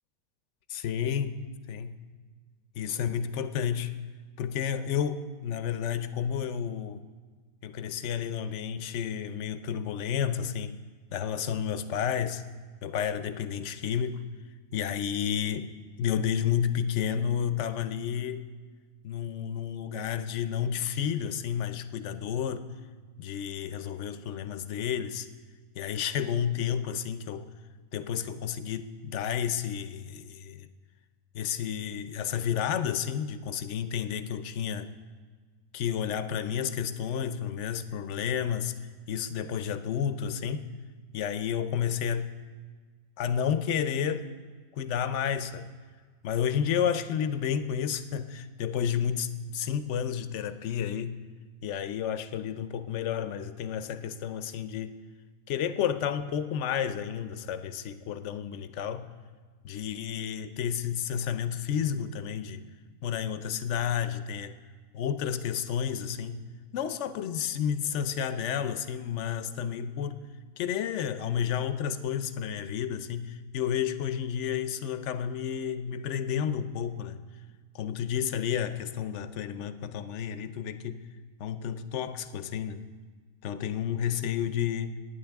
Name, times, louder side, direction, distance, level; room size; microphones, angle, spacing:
voice 1, 0.7-2.0 2.8-4.0 4.4-7.0 7.6-10.8 11.1-12.4 12.8-14.2 14.7-15.7 16.0-18.5 19.0-22.7 23.2-25.3 25.8-27.5 27.9-30.7 31.3-34.9 35.7-38.8 39.1-40.7 41.1-42.3 43.2-44.3 44.7-45.7 46.2-51.2 51.6-55.0 55.5-59.1 59.6-62.6 63.0-64.6 64.9-66.5 66.7-70.3 70.6-77.2 77.7-81.1 81.4-82.8 83.4-85.0, left 8 dB, 65° left, 0.8 m, -31 dB
18.5 x 9.6 x 3.5 m
omnidirectional pair, 1.6 m